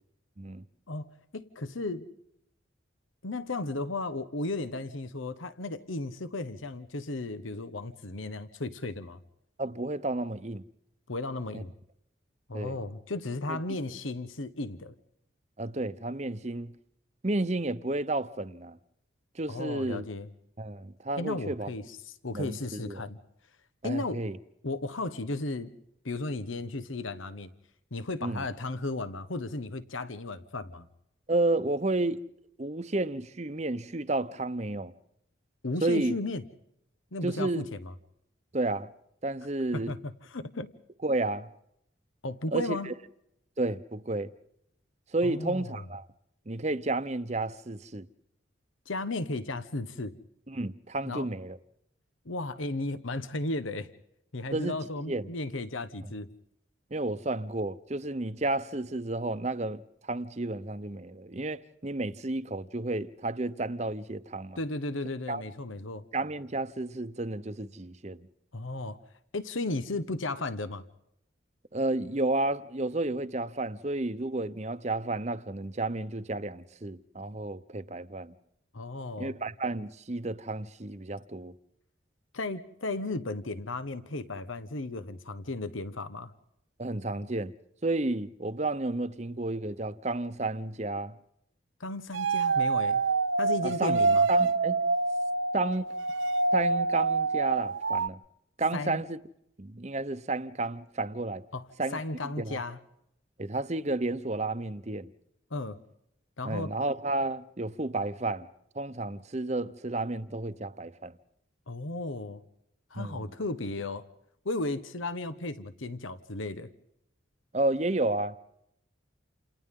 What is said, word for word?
嗯，哦，哎，可是那这样子的话，我我有点担心说，它那个印是会很像，就是比如说王子面那样脆脆的吗？它不会到那么硬。不会到那么哎，硬。对，哦，就只是它面心是硬的。啊，对，它面心面心也不会到粉啊，就哦，了是解。嗯，它哎，那会确保我可以试，我可以能试试看。吃的。哎，哎，那可以。我我我好奇，就是比如说你今天去吃一兰拉面，你会把它的嗯，汤喝完吗？或者是你会加点一碗饭吗？呃，我会无限续面续到汤没有，无限续所以面，那不是要付就是钱吗？对啊，但是不贵啊，哦，不而且贵吗？对不贵，所以通常哦，啊，你可以加面加四次。加面可以加四次，嗯，汤然后就没了。哇，哎，你蛮专业的哎，你还这是知道说极限。面可以加几嗯，次？因为我算过，就是你加四次之后，那个汤基本上就没了，因为你每吃一口就会，它就会沾到一些汤嘛。对对对对对对，没错没错。加面加四次真的就是极限。哦，哎，所以你是不加饭的吗？呃，有啊，有时候也会加饭，所以如果你要加饭，那可能加面就加两次，然后配白饭，因为白哦，饭吸的汤吸比较多。在在日本点拉面配白饭是一个很常见的点法吗？很常见，所以我不知道你有没有听过一个叫冈三家。冈三家没有诶，它是一啊，间店名吗？商商哎商三冈家啦，反了，冈三三是应该是三冈，反过来哦，三三冈家。冈家，哎，它是一个连锁拉面店。嗯，然哎，然后后它有附白饭，通常吃这吃拉面都会加白饭。哦，它好嗯，特别哦，我以为吃拉面要配什么煎饺之类的。哦，也有啊。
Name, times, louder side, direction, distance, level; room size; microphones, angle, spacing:
voice 1, 0.9-2.1 3.2-9.2 11.1-11.7 12.5-14.9 19.5-20.3 21.2-23.2 23.8-24.2 24.6-25.7 26.0-27.5 27.9-30.9 35.6-36.4 37.1-37.9 39.7-40.7 42.2-42.9 45.2-45.8 48.9-50.1 51.0-51.3 52.2-53.9 54.3-56.3 64.6-66.1 68.5-69.0 69.3-70.9 78.7-79.3 82.3-86.3 91.8-93.0 93.4-94.3 98.7-99.0 101.5-102.8 105.5-105.8 106.4-106.7 111.7-112.4 112.9-114.1 114.4-116.7, left 2 dB, 90° left, 1.2 m, -35 dB
voice 2, 9.6-10.6 11.5-11.6 12.5-12.8 13.5-13.6 15.6-16.7 17.2-18.8 19.3-20.0 20.6-21.7 22.3-23.0 23.8-24.4 28.2-28.4 31.3-32.2 32.6-34.9 35.8-36.1 37.2-37.7 38.5-38.9 39.2-39.9 41.0-41.5 42.5-42.9 43.6-44.3 45.1-46.1 46.5-48.1 50.5-51.6 54.5-54.8 55.1-55.3 56.9-64.6 65.3-65.4 66.1-68.3 71.7-78.4 79.2-81.5 86.8-87.5 87.8-91.1 93.6-94.0 94.3-94.8 95.5-95.9 96.5-98.2 98.6-99.2 99.6-101.4 101.8-102.0 102.4-102.6 103.4-105.1 106.4-108.5 108.7-111.2 112.9-113.2 117.5-118.4, right 2 dB, 35° right, 0.8 m, -31 dB
sound 1, 92.1-98.1, right 4 dB, 80° right, 0.9 m, -26 dB
29.0 x 28.5 x 3.8 m
head